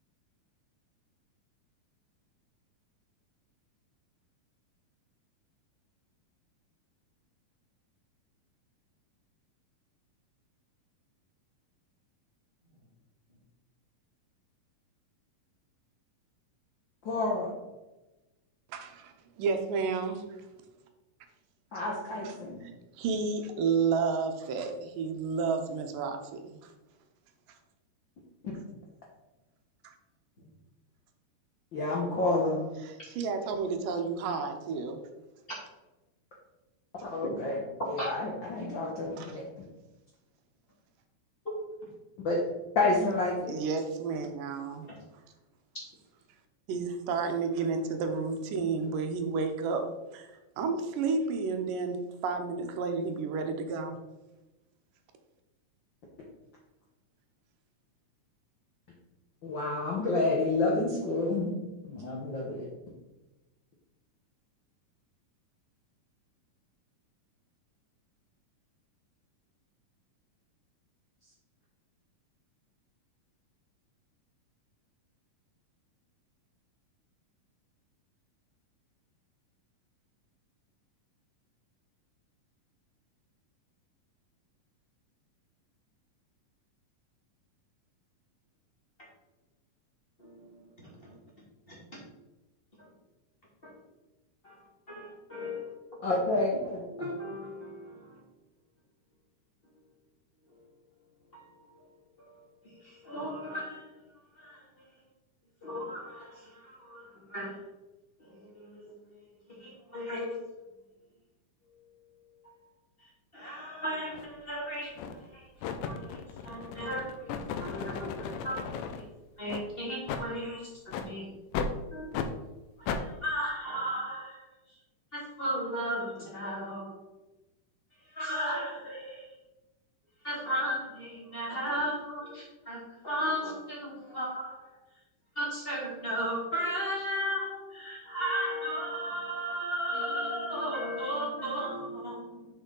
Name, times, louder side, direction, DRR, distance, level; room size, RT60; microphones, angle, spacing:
voice 1, 17.0-17.5 21.7-22.6 28.4-28.5 31.7-32.6 37.0-39.4 42.2-42.4 42.7-43.6 59.4-61.5 61.8-62.7 96.0-97.1, left 2 dB, 60° left, -3 dB, 1.3 m, -29 dB
voice 2, 18.7-20.2 22.2-22.3 22.6-22.7 23.0-26.7 29.8-29.9 32.9-35.0 39.2-39.3 43.5-44.9 46.7-53.9, right 4 dB, 80° right, 5 dB, 2.5 m, -31 dB
voice 3, 90.2-91.2 91.7-91.8 93.6-93.8 94.4-94.6 94.9-95.7 96.9-98.2 101.3-101.5 102.2-102.4 102.6-103.9 104.4-104.6 105.6-107.6 108.2-109.0 109.6-110.4 112.4-112.5 113.3-114.9 115.3-115.4 115.8-118.6 118.9-119.0 119.4-121.3 121.9-122.1 122.8-124.4 125.1-126.9 128.1-129.3 130.2-132.8 133.0-134.6 135.4-142.4, equal, 20° left, -6 dB, 2.1 m, -35 dB
sound 1, 114.1-114.3 115.0-115.3 115.6-119.0 119.5-119.6 120.1-120.3 120.9-121.1 121.5-121.7 122.1-122.3 122.9-123.0, left 6 dB, 85° left, 2.3 m, -35 dB
7.0 x 6.2 x 3.8 m, 1.1 s
omnidirectional pair, 3.8 m